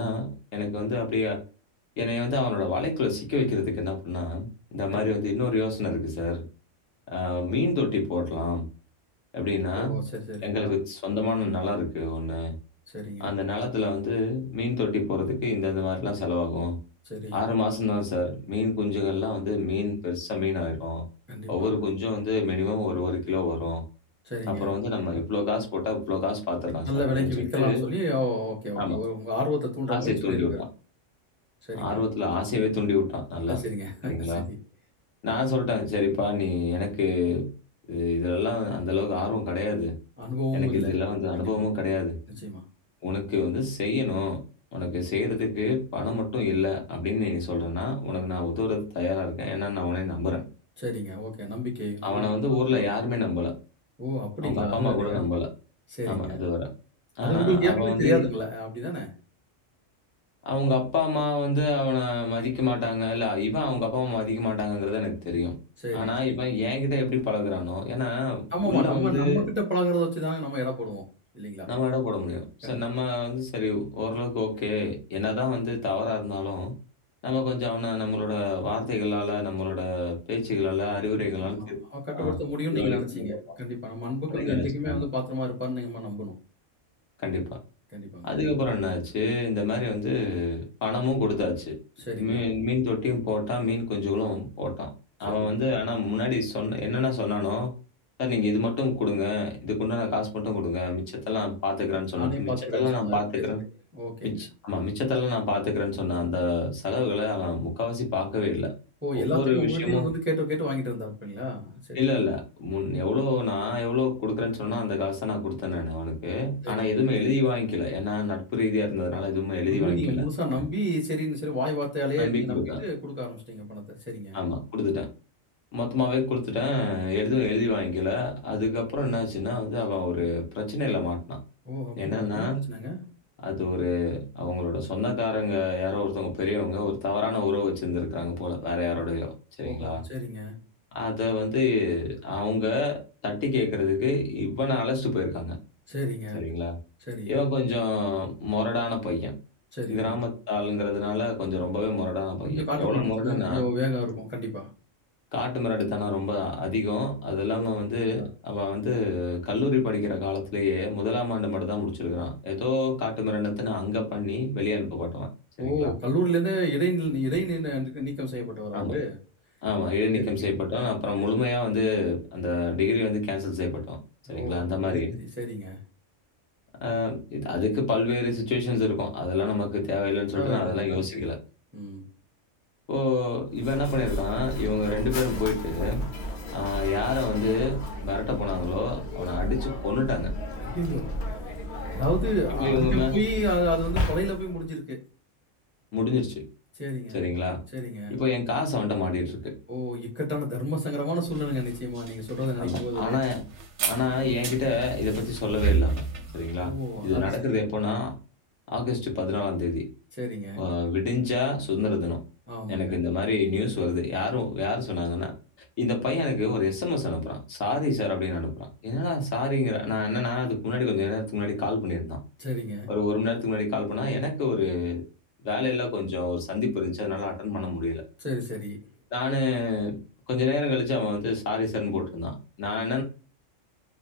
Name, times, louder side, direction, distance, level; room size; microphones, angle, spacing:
voice 1, 0.0-1.4 2.0-6.4 7.1-8.7 9.3-10.1 10.4-12.5 13.2-16.8 17.3-21.0 21.5-23.8 24.5-27.9 28.8-29.0 29.9-30.7 31.7-33.6 34.0-34.5 35.2-37.5 37.9-40.0 40.5-42.2 43.0-44.4 44.7-50.5 52.0-53.6 54.4-55.5 56.0-56.7 57.2-58.3 60.5-65.6 65.9-69.5 71.7-76.7 77.2-81.8 82.1-82.4 82.7-83.6 84.3-85.0 87.2-87.6 88.2-91.8 92.1-94.9 95.2-97.7 98.2-103.6 104.2-108.7 109.1-110.1 111.9-120.6 122.2-122.8 124.3-125.1 125.7-131.4 132.0-132.7 133.4-140.0 140.9-145.6 146.3-146.8 147.3-149.4 149.9-153.7 155.3-165.3 165.6-165.9 168.7-169.0 169.6-174.0 174.3-175.2 176.8-181.4 182.9-186.1 186.5-190.3 192.5-193.1 195.9-196.4 197.1-197.6 198.1-199.6 202.6-203.4 203.8-206.0 206.3-206.7 207.0-208.2 208.7-209.9 210.6-212.2 212.7-215.3 215.8-222.2 222.9-225.0 225.4-228.0 229.1-230.0 230.3-233.0, left 4 dB, 90° left, 1.2 m, -27 dB
voice 2, 9.7-10.8 12.9-13.3 17.1-17.4 21.3-21.7 24.2-24.7 26.9-30.6 31.7-32.0 33.5-34.6 40.2-41.0 41.4-41.6 42.4-42.6 50.8-52.2 52.7-52.9 54.0-55.2 55.9-56.4 57.2-59.2 65.8-66.4 68.5-71.1 71.3-71.7 72.6-72.8 81.4-86.4 87.9-88.3 92.1-92.4 95.3-95.5 102.1-103.4 103.9-104.4 109.0-112.0 116.6-117.0 119.7-124.4 131.6-133.0 139.6-140.6 145.9-146.4 147.1-147.3 149.7-150.2 152.4-154.7 157.6-157.8 158.1-158.3 165.6-169.2 170.1-170.4 174.3-175.8 180.3-181.2 181.7-182.0 190.6-191.2 191.9-195.0 196.8-197.3 197.7-198.2 199.7-203.2 206.6-207.6 210.2-210.6 212.5-213.0 222.4-222.9 228.2-228.8, equal, 15° right, 0.5 m, -30 dB
Mechanisms, 183.5-194.7, left 1 dB, 65° left, 0.8 m, -33 dB
sound 1, 201.3-207.3, right 5 dB, 65° right, 0.9 m, -31 dB
2.9 x 2.0 x 2.6 m
omnidirectional pair, 1.3 m